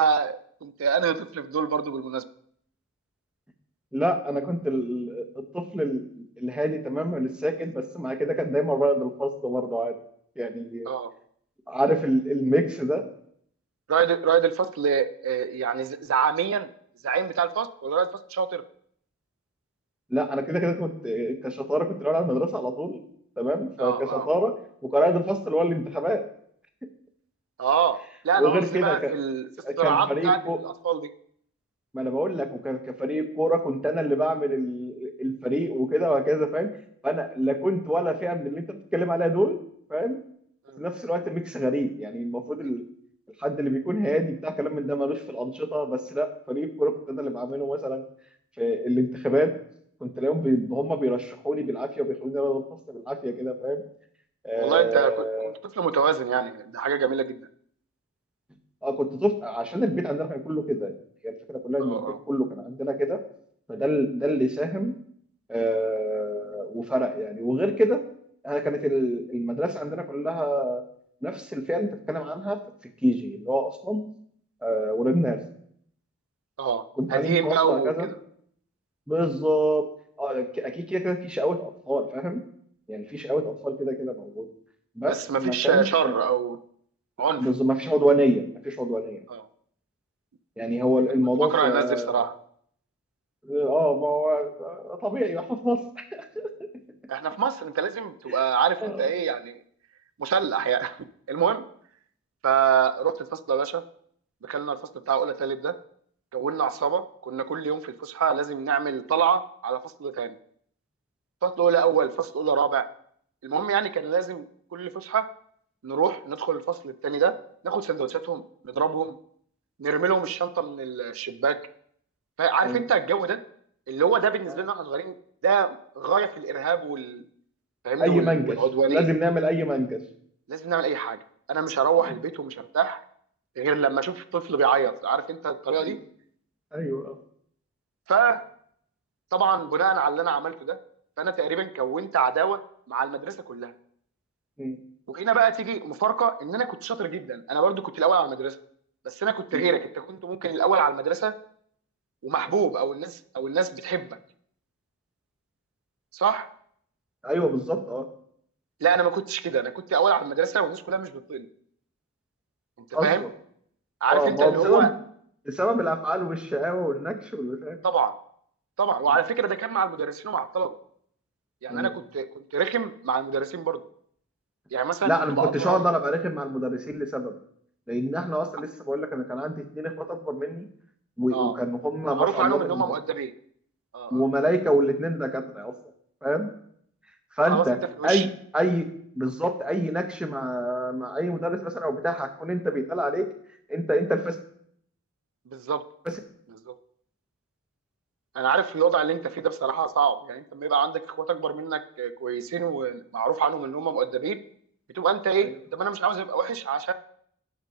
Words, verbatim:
كنت انا طفل في دول برضو بالمناسبه؟ لا انا كنت ال- الطفل ال- الهادي تماما الساكت، بس مع كده كان دايما رائد الفصل برضه عادي يعني. اه، عارف ال- الميكس ده. رائد رائد الفصل، آه، يعني ز- زعاميا زعيم بتاع الفصل، ولا رائد الفصل شاطر؟ لا انا كده كده كنت كشطاره كنت رايح المدرسه على طول تمام، اه اه فكشطاره وقراءة الفصل اللي هو الانتخابات. اه، لا انا وغير قصدي كده بقى في ك... ال... في كان الصراعات فريق بتاعت كو... الاطفال دي. ما انا بقول لك، وكان كفريق كوره كنت انا اللي بعمل ال- الفريق وكده وهكذا فاهم. فانا لا كنت ولا فئه من اللي انت بتتكلم عليها دول فاهم. وفي نفس الوقت ميكس غريب يعني. المفروض ال- الحد اللي بيكون هادي بتاع كلام من ده ملوش في الانشطه، بس لا فريق الكوره كنت انا اللي بعمله مثلا في الانتخابات. كنت الاقيهم بي... هم بيرشحوني بالعافيه وبيخلوني انا الفصل بالعافيه كده فاهم. والله انت كنت كنت آه... طفل متوازن، يعني ده حاجه جميله جدا. اه كنت طفل عشان البيت عندنا كان كله كده يعني. هي الفكره كلها اه ان البيت اه كله كان عندنا كده. فده ال- ده اللي ساهم آه، وفرق يعني. وغير كده انا كانت ال- المدرسه عندنا كلها نفس الفئه اللي انت بتتكلم عنها في في الكيجي اللي هو اصلا آه، ولاد ناس. اه، كنت عليهم هاديين خاص بقى وهكذا. وكده. بالظبط. اه ك- اكيد كده كده في شقاوه اطفال فاهم. يعني في شقاوه اطفال كده كده موجود. بس بس ما ما فيش كانش شر او عنف. بالظبط ما فيش عدوانيه ما فيش عدوانيه. اه، يعني هو انا كنت الموضوع في بكره الناس دي بصراحه. اه ما هو طبيعي احنا في مصر. احنا في مصر، انت لازم تبقى عارف انت ايه يعني، مسلح يعني. المهم، فرحت الفصل يا باشا، دخلنا الفصل بتاع اولى ثالث ده، كونا عصابه، كنا كل يوم في الفسحه لازم نعمل طلعه على فصل ثاني، فصل اولى اول، فصل اولى رابع. المهم يعني كان لازم كل فسحه نروح ندخل الفصل الثاني ده، ناخد سندوتشاتهم، نضربهم، نرمي لهم الشنطه من الشباك. فعارف انت الجو ده، اللي هو ده بالنسبه لنا احنا صغيرين ده غايه في الارهاب وال فاهمني اي وال... منجش لازم والعدوانيه. نعمل اي منجش. لازم نعمل اي حاجه، انا مش هروح البيت ومش هرتاح غير لما اشوف طفل بيعيط، عارف انت الطريقه دي. ايوه. فطبعا بناء على اللي انا عملته ده، فانا تقريبا كونت عداوه مع المدرسه كلها. مم. وهنا بقى تيجي مفارقه، ان انا كنت شاطر جدا، انا برضو كنت الاول على المدرسه، بس انا كنت غيرك، انت كنت ممكن الاول على المدرسه ومحبوب، او الناس او الناس بتحبك، صح؟ ايوه بالظبط اه. لا انا ما كنتش كده، انا كنت اول على المدرسه والناس كلها مش بتطيقني، انت فاهم؟ اصلا عارف اه انت ما هو اللي هو. بسبب بسبب الافعال والشقاوه والنكش والبتاع. طبعا طبعا، وعلى فكره ده كان مع المدرسين ومع الطلبه، يعني انا مم. كنت كنت رخم مع المدرسين برضو، يعني مثلا لا انا كنت ما كنتش بقطع. هقدر ابقى رخم مع المدرسين لسبب. لان احنا اصلا لسه بقول لك انا كان عندي اتنين اخوات اكبر مني و- اه، وكانوا هم ما معروف شاء الله عنهم ان هم من مؤدبين. اه اه، وملايكه والاتنين دكاتره اصلا فاهم. فخلاص انت فانت في اي الوش. اي بالظبط اي نكش مع مع اي مدرس مثلا او بتاع هتكون انت بيتقال عليك انت انت الفاسد. بالظبط بالظبط، انا عارف الوضع اللي انت فيه ده بصراحه صعب، يعني انت لما يبقى عندك اخوات اكبر منك كويسين ومعروف عنهم ان هم مؤدبين، بتبقى انت ايوه ايه، طب انا مش عاوز ابقى وحش عشان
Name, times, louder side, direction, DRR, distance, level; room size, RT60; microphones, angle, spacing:
voice 1, 0.0-2.2 10.9-11.1 13.9-16.7 17.0-18.6 23.8-24.3 27.6-28.0 28.2-29.5 29.8-31.1 40.7-40.8 54.5-57.4 61.8-62.2 76.6-76.8 77.1-78.1 85.1-86.6 87.2-87.5 89.3-89.4 91.5-92.3 97.1-99.6 100.2-101.0 101.3-101.7 102.4-103.8 104.4-104.8 105.1-105.7 106.3-110.4 111.4-112.9 113.4-114.4 114.7-115.3 115.8-117.3 117.6-119.2 119.8-121.6 122.4-123.4 123.9-125.1 125.4-127.2 127.8-129.1 130.5-131.2 131.5-133.0 133.6-136.0 138.1-138.4 139.3-140.8 141.2-142.6 142.9-143.7 145.1-148.5 149.1-151.3 152.2-154.1 156.1-156.5 158.8-161.5 163.0-163.2 164.0-164.9 167.8-168.1 168.8-170.8 171.6-173.8 174.7-175.8 181.3-181.5 182.1-183.3 183.9-184.2 187.4-187.7 188.0-188.2 195.5-195.8 196.7-196.8 198.4-204.4 205.0-206.9, right 7 dB, 90° right, 13 dB, 0.4 m, -25 dB
voice 2, 3.9-6.1 6.4-9.9 10.4-10.9 11.7-13.1 20.1-23.0 23.4-24.5 24.8-26.2 28.3-29.1 29.6-30.6 31.9-36.7 37.0-39.6 39.9-40.2 40.8-42.8 43.4-48.0 48.6-49.5 50.0-53.8 54.4-55.5 58.8-60.9 61.2-63.2 63.7-64.9 65.5-68.0 68.4-70.8 71.2-72.6 73.0-74.0 74.6-75.4 77.0-78.1 79.1-79.9 80.2-82.4 82.9-84.5 85.0-86.1 87.4-89.2 90.6-92.2 93.4-96.5 98.3-98.4 98.8-99.0 122.6-122.8 124.5-124.6 128.0-128.6 128.9-130.0 135.8-135.9 136.7-137.2 144.6-144.8 149.5-149.7 157.2-158.1 162.9-163.3 164.1-164.9 165.5-167.8 171.7-171.9 175.0-177.4 177.9-180.7 181.2-182.9 184.1-185.8 186.2-186.5 187.4-187.8 188.0-188.9 189.2-193.3 193.7-194.4 196.1-196.2 205.4-205.6, equal, 5° right, 6 dB, 0.7 m, -26 dB
10.5 x 4.0 x 5.4 m, 0.63 s
head